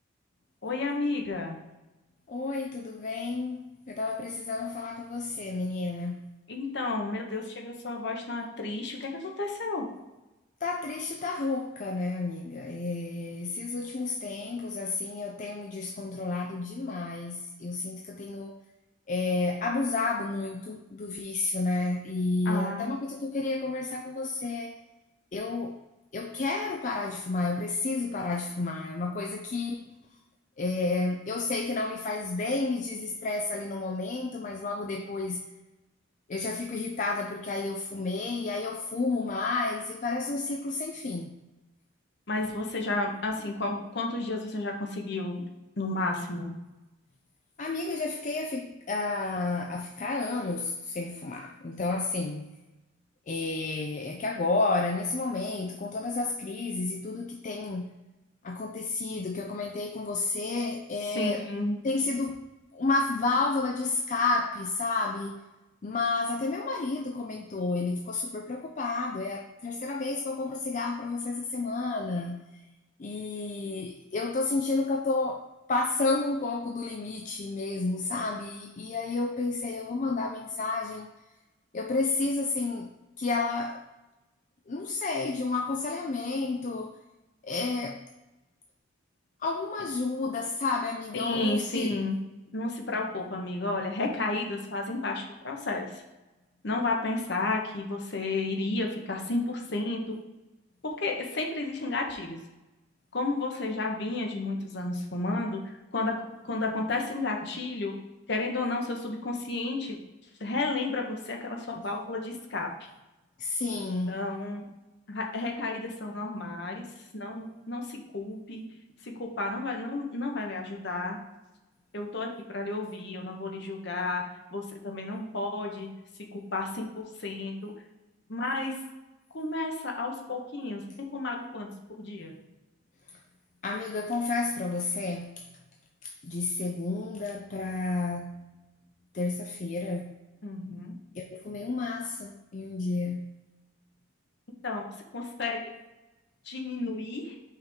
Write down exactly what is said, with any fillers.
Oi, amiga. Oi, tudo bem? Eu tava precisando falar com você, menina. Então, meu Deus, chega sua voz tão triste. O que é que aconteceu? Tá triste, tá rouca, né, amiga? É, esses últimos tempos, assim, eu tenho me descontrolado demais. Eu sinto que eu tenho é, abusado muito do vício, né? E é até Ah, uma coisa que eu queria conversar com você. Eu, eu quero parar de fumar, eu preciso parar de fumar. É uma coisa que é, eu sei que não me faz bem, me desestressa ali no momento, mas logo depois eu já fico irritada porque aí eu fumei, e aí eu fumo mais, e parece um ciclo sem fim. mas você já, assim, qual- quantos dias você já conseguiu no máximo? Amiga, eu já fiquei a, fi- a- a ficar anos sem fumar. Então, assim, é, é que agora, nesse momento, com todas as crises e tudo que tem acontecido, que eu comentei com você, é, Sim. tem sido uma válvula de escape, sabe? Mas até meu marido comentou, ele ficou super preocupado. É a terceira vez que eu compro cigarro para você essa semana. E eu tô sentindo que eu tô passando um pouco do limite mesmo, sabe? E aí eu pensei, eu vou mandar mensagem. Eu preciso, assim, que ela, não sei, de um aconselhamento, é, alguma ajuda, sabe, amiga? Eu, eu Sim, se. sim. Não se preocupe, amiga. Olha, recaídas fazem parte do processo. Não vá pensar que você iria ficar cem por cento, porque sempre existem gatilhos. Como você já vinha de muitos anos fumando, quando, a- quando acontece um gatilho, querendo ou não, seu subconsciente relembra você aquela sua válvula de escape. Sim, Então, ra- recaídas são normais, não, não se culpe. Se culpar não vai, não, não vai lhe ajudar. Eu estou aqui para lhe ouvir, eu não vou lhe julgar. Você também não pode se culpar cem por cento, mas começa aos pouquinhos. Você tem fumado quantos por dia? amiga, eu confesso pra você, de segunda pra terça-feira, Uhum. eu fumei um maço em um dia. Então, você consegue diminuir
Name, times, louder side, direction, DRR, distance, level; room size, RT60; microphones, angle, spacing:
voice 1, 0.6-1.6 6.5-9.9 22.4-22.9 42.3-45.4 45.8-46.5 61.1-61.8 91.1-92.2 92.5-96.0 96.6-100.2 100.8-102.4 103.1-106.2 106.4-108.0 108.3-112.9 114.1-114.7 115.1-118.7 119.0-121.2 121.9-124.2 124.5-125.9 126.3-127.7 128.3-128.8 129.3-131.7 132.0-132.3 140.4-140.9 144.6-145.6 146.4-147.4, left 2 dB, 60° left, 1 dB, 1.0 m, -32 dB
voice 2, 2.3-6.3 10.6-18.6 19.1-24.8 25.3-25.8 26.1-30.0 30.6-35.4 36.3-41.3 47.6-52.5 53.3-57.9 58.4-61.4 61.8-62.4 62.7-65.4 65.8-72.4 73.0-81.1 81.7-82.9 83.2-83.8 84.7-87.0 87.4-88.0 89.4-92.0 113.4-114.2 133.6-135.5 136.0-138.4 139.1-140.2 141.2-143.3, left 3 dB, 40° left, 2 dB, 0.4 m, -31 dB
5.5 x 5.4 x 3.5 m, 1.0 s
head